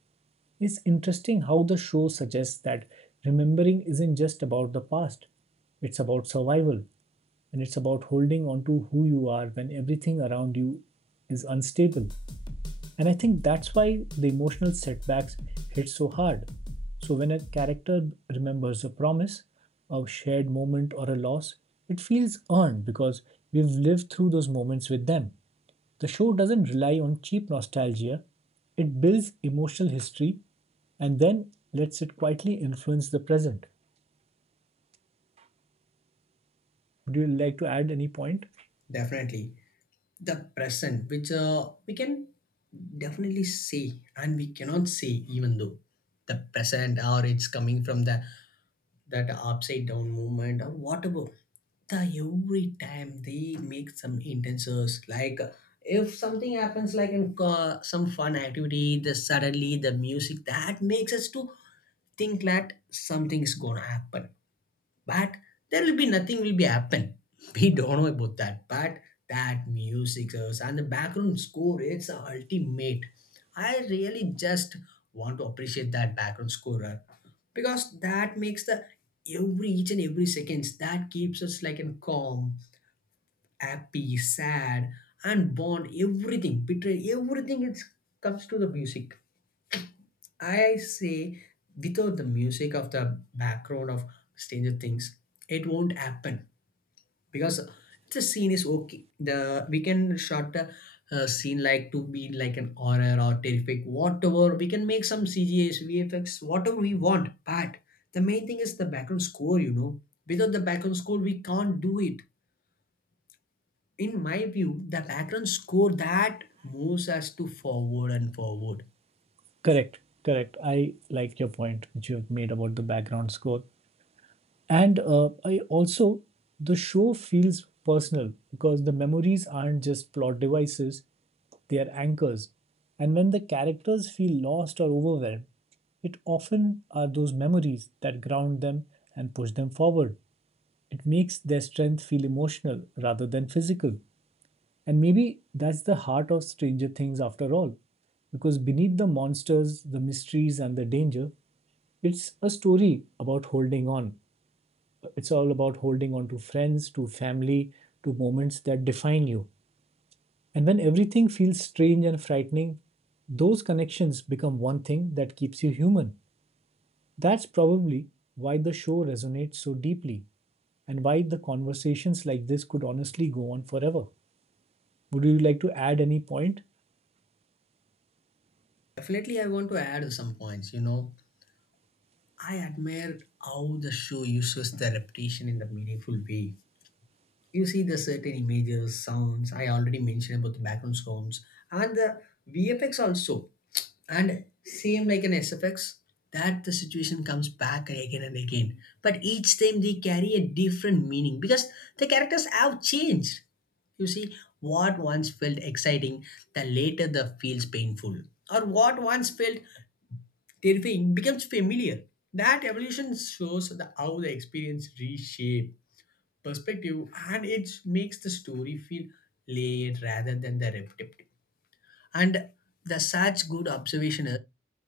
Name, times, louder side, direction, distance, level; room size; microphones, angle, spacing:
voice 1, 0.6-2.8 3.2-5.1 5.8-6.8 7.5-10.8 11.3-12.1 13.0-15.3 15.8-16.4 17.1-19.4 19.9-21.5 21.9-23.2 23.5-25.3 26.0-28.2 28.8-30.3 31.0-31.5 31.7-33.6 37.1-38.4 119.6-119.9 120.2-123.6 124.7-126.2 126.6-128.3 128.6-131.0 131.7-132.5 133.0-135.4 136.3-138.8 139.2-140.1 141.0-144.0 144.9-147.7 148.4-151.3 152.0-154.1 155.2-157.7 158.0-159.4 160.5-162.8 163.3-166.1 167.2-168.1 168.4-170.2 170.9-174.1 175.1-176.5, right 2 dB, 35° right, 0.4 m, -26 dB
sound 1, 11.9-17.8, equal, 25° left, 1.3 m, -38 dB
voice 2, 38.9-39.6 40.2-42.3 42.7-45.8 46.3-48.4 49.1-51.3 51.9-55.6 55.8-61.6 62.2-64.3 65.1-65.4 65.7-67.1 67.4-69.0 69.3-73.1 73.6-74.8 75.1-77.0 77.6-78.9 79.3-82.6 83.6-87.9 88.2-89.1 89.7-89.9 90.4-91.5 91.7-95.1 95.5-96.4 97.3-97.8 98.1-107.8 108.1-110.0 110.3-112.2 114.0-118.8 179.0-181.2 182.4-186.5 187.5-191.4 191.7-193.5 193.7-195.9 196.3-203.4 204.0-209.8 210.1-210.2 210.6-212.0 212.3-215.7 216.4-219.1 219.5-221.1 222.1-222.5 222.9-224.4, left 3 dB, 50° left, 0.7 m, -28 dB
9.9 x 4.7 x 3.1 m
head